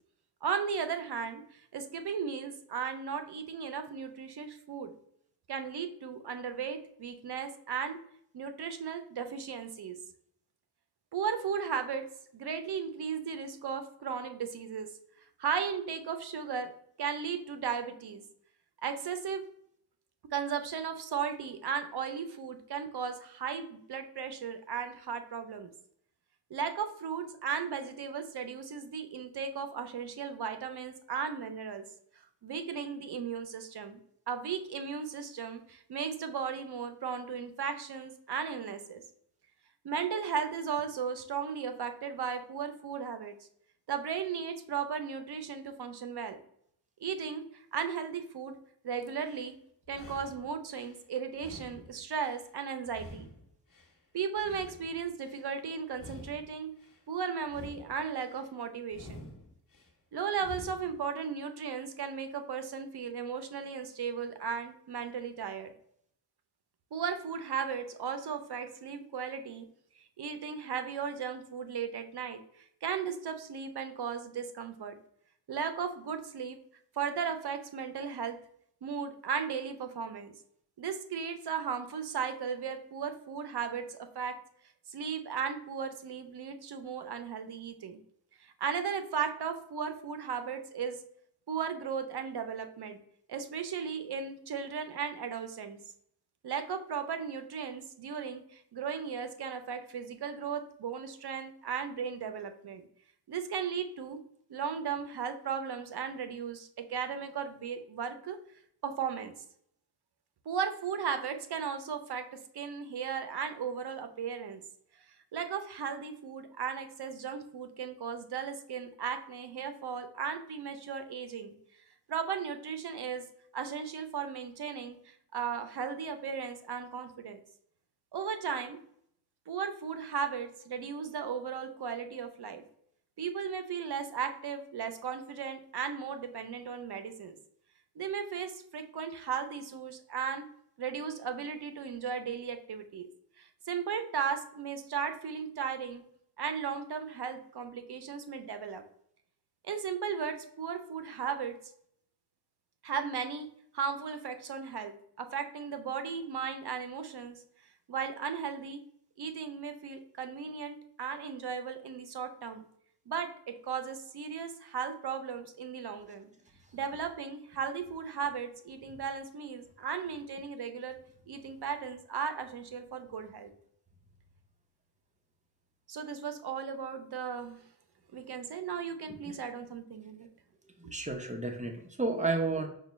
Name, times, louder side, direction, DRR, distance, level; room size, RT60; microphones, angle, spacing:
voice 1, 0.4-4.9 5.5-8.0 8.3-10.0 11.1-14.9 15.4-16.7 17.0-18.2 18.8-19.5 20.3-25.7 26.5-31.8 32.4-34.0 34.3-39.0 39.8-43.3 43.9-46.4 47.0-48.6 48.8-49.6 49.9-53.3 54.1-56.7 57.1-59.2 60.1-65.7 66.9-69.7 70.2-72.4 72.8-75.0 75.5-76.6 77.0-78.4 78.8-80.3 80.8-84.4 84.9-88.0 88.4-91.0 91.5-93.0 93.3-95.8 96.4-102.8 103.3-104.2 104.5-108.4 108.8-109.3 110.5-114.6 115.3-121.5 122.1-123.2 123.5-127.4 128.1-128.8 129.5-132.6 133.2-137.4 138.0-140.5 140.8-143.1 143.4-146.0 146.4-148.8 149.6-151.6 152.8-153.5 153.7-157.4 157.9-158.8 159.2-162.6 163.1-166.3 166.7-171.0 171.3-173.5 175.9-177.6 178.1-180.3, right 6 dB, 70° right, 8 dB, 0.6 m, -36 dB
sound 1, 49.0-49.5 49.9-51.0 51.4-52.5 52.9-54.0 54.4-55.5 55.9-57.0 57.4-58.5 58.9-59.9 60.3-61.0, left 2 dB, 55° left, 1.0 m, -50 dB
voice 2, 180.8-182.7, right 3 dB, 20° right, 4 dB, 0.8 m, -32 dB
5.0 x 2.2 x 3.0 m, 0.69 s
cardioid pair, 50°, 41 cm